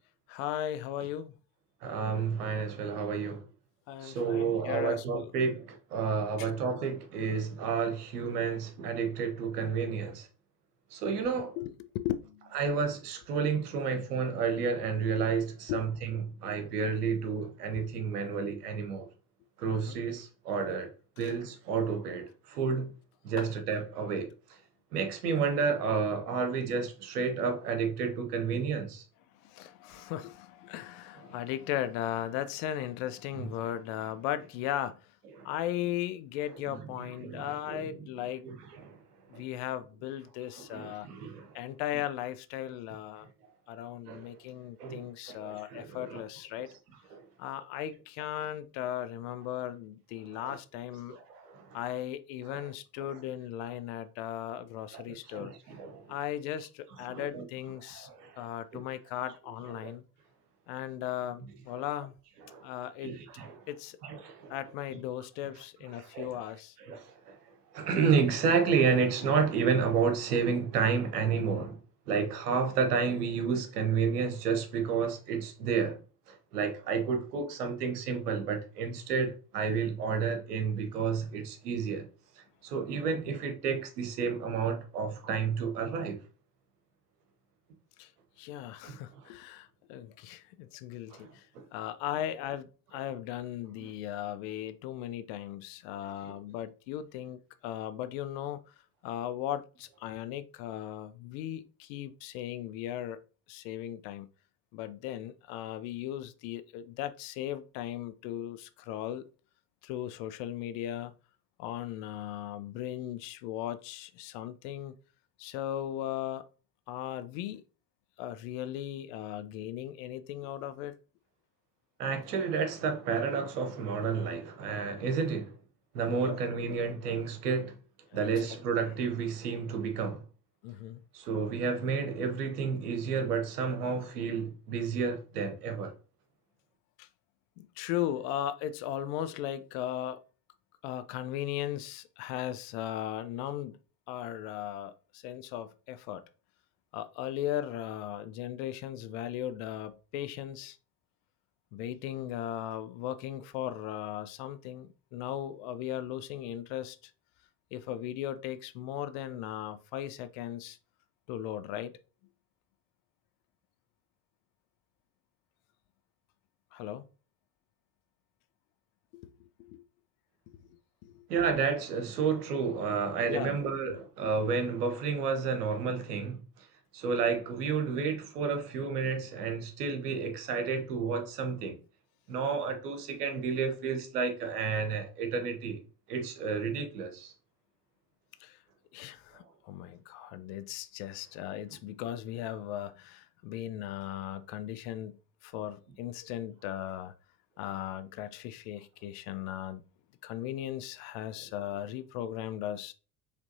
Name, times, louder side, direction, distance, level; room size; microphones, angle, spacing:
voice 1, 0.3-1.3 3.9-5.3 6.4-6.5 11.5-12.5 15.7-15.9 16.1-16.2 17.8-17.9 19.7-20.0 23.4-23.5 29.4-35.1 35.4-38.4 39.3-41.1 41.5-43.3 43.7-46.7 47.4-51.2 51.7-55.5 56.1-58.1 58.4-60.0 60.7-62.1 62.6-63.2 63.7-64.0 64.5-66.8 88.0-88.1 88.4-91.5 91.7-98.6 99.0-103.2 103.5-104.3 104.7-109.2 109.8-111.1 111.6-114.9 115.4-116.4 116.9-117.6 118.2-120.9 126.2-126.4 128.1-128.5 130.6-131.0 137.0-137.1 137.6-140.2 140.8-143.8 144.1-146.2 146.9-150.8 151.7-157.1 157.7-160.8 161.3-162.0 166.7-167.0 169.1-169.2 169.7-169.8 170.5-170.6 171.0-171.2 173.2-173.6 188.4-188.6 188.9-197.1 197.6-199.8 200.2-202.9, left 12 dB, 60° left, 0.6 m, -37 dB
voice 2, 1.8-3.4 4.0-10.3 10.9-11.6 12.5-19.1 19.6-20.9 21.2-22.9 23.2-24.3 24.9-29.0 31.3-31.4 35.4-35.5 36.7-36.8 37.2-37.9 38.4-39.0 39.3-39.4 40.6-41.6 44.0-44.3 44.8-46.2 47.1-47.2 50.4-50.5 51.1-51.8 52.6-52.7 53.0-53.2 54.9-56.1 57.1-57.4 57.9-58.4 58.7-58.8 59.8-59.9 62.5-62.7 63.0-63.7 64.0-64.5 66.0-66.3 66.8-67.4 67.7-71.8 72.1-76.0 76.3-82.1 82.4-86.2 88.8-89.0 91.1-91.3 91.5-91.7 93.8-93.9 96.0-96.3 122.0-125.5 125.9-127.8 128.1-130.2 131.1-135.9 171.3-176.7 176.9-181.8 182.3-185.8 186.1-187.3, right 5 dB, 75° right, 1.1 m, -31 dB
4.9 x 3.3 x 2.7 m
hypercardioid pair, 65°, 47 cm